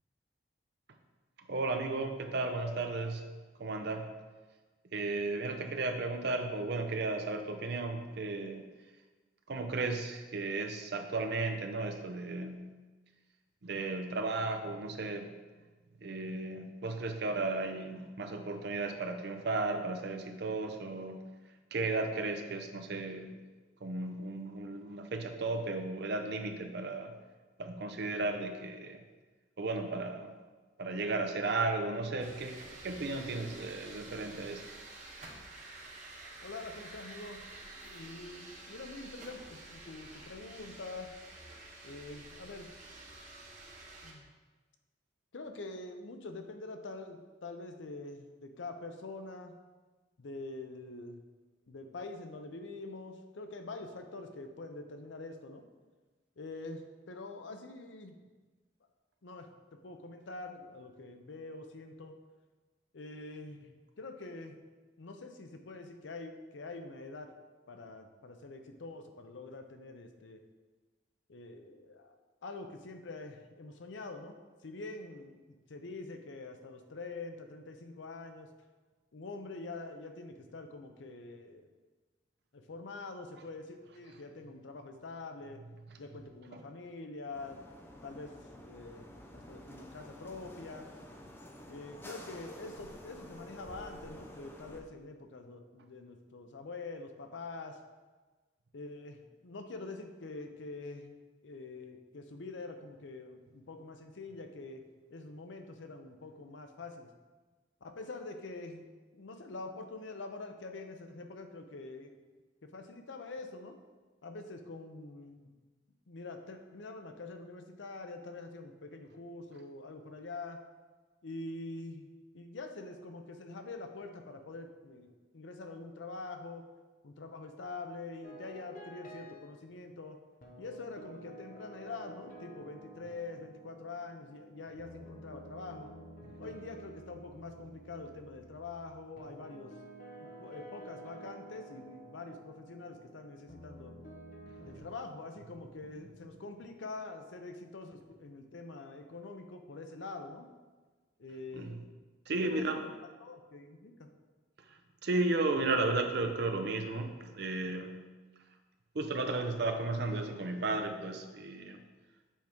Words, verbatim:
Hola amigo, ¿qué tal? Buenas tardes, ¿cómo anda? Eh, mira, te quería preguntar, o bueno, quería saber tu opinión, que, ¿cómo crees que es actualmente, ¿no? Esto de, del trabajo, no sé, eh, ¿vos crees que ahora hay más oportunidades para triunfar, para ser exitoso? ¿Qué edad crees que es, no sé, como un- un- una fecha tope o edad límite para, para considerar de que, o bueno, para, para llegar a hacer algo? No sé, ¿qué, qué opinión tienes eh, referente a esto? Hola, ¿cómo estás, amigo? Y mira, muy interesante tu, tu- tu pregunta. Eh, a ver, creo que mucho dependerá tal, tal vez de, de cada persona, del, del país en donde vivimos. Creo que hay varios factores que pueden determinar esto, ¿no? Eh, pero así, no, te puedo comentar a lo que veo, siento. Eh, creo que no sé si se puede decir que hay, que hay una edad para, para ser exitoso, para lograr tener este, eh, algo que siempre hemos soñado, ¿no? Si bien se dice que hasta los treinta, treinta y cinco años, un hombre ya, ya tiene que estar como que formado, se puede decir que ya tenga un trabajo estable, ya cuente con una familia, tal vez eh, hasta tenga casa propia. Eh, creo que eso, eso se manejaba antes, ¿no? Que tal vez en épocas no- de nuestros abuelos, papás. Eh, no quiero decir que, que, eh, que su vida era como que un poco más sencilla, que esos momentos eran un poco más fáciles. A pesar de que, no sé, la oportunidad laboral que había en esas épocas creo que, que facilitaba eso, ¿no? A veces con, mira, terminaron la carrera universitaria, tal vez hacían un pequeño curso, algo por allá y, y ya se les como que se les abría la puerta para poder eh, ingresar a algún trabajo, un trabajo estable y de ahí adquirían cierto conocimiento. Y eso era como que a temprana edad, ¿no? Tipo veintitrés, veinticuatro años, ya, ya, ya se encontraba trabajo. Hoy en día creo que está un poco más complicado el tema del trabajo, hay varios, po- eh, pocas vacantes y, y varios profesionales que están necesitando del trabajo, así como que se nos complica ser exitosos en el tema económico por ese lado, ¿no? Eh, Sí, Creo que ese es mira, un factor que implica. sí, yo, mira, la verdad creo, creo lo mismo. Eh, justo la otra vez estaba conversando de eso con mi padre, pues,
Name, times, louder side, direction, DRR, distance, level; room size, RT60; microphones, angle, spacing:
voice 1, 1.5-3.3 3.6-4.1 4.9-8.6 9.5-12.7 13.6-15.3 16.0-21.2 21.7-23.3 23.8-27.1 27.6-29.0 29.6-30.3 30.8-34.6 86.5-86.6 136.3-136.4 151.6-151.8 152.3-152.8 155.0-158.0 158.9-161.8, right 3 dB, 60° right, 6 dB, 0.6 m, -34 dB
sound 1, 32.2-44.1, right 2 dB, 40° right, 1.0 m, -50 dB
voice 2, 36.4-37.4 37.8-41.1 41.8-42.7 44.0-44.3 45.3-49.5 50.2-51.2 51.7-55.6 56.4-58.2 59.2-59.5 59.8-62.2 62.9-64.6 65.0-67.3 67.7-70.4 71.3-72.2 72.4-74.4 74.6-78.5 79.1-81.7 82.5-85.6 86.0-87.6 88.0-89.1 89.3-90.9 91.7-97.8 98.7-101.1 101.4-104.8 105.1-107.1 107.8-108.8 109.1-112.2 112.7-113.8 114.2-115.5 116.1-120.6 121.2-126.6 127.0-130.2 130.6-135.9 136.4-139.7 140.2-144.0 144.6-150.5 151.2-151.7 152.4-152.9 153.2-154.1, left 3 dB, 75° left, 6 dB, 0.6 m, -45 dB
sound 2, 87.3-94.8, equal, 10° left, 0.5 m, -50 dB
sound 3, 128.2-129.4 130.4-144.8, right 1 dB, 45° left, 0.9 m, -51 dB
7.2 x 3.5 x 4.5 m, 1.3 s
head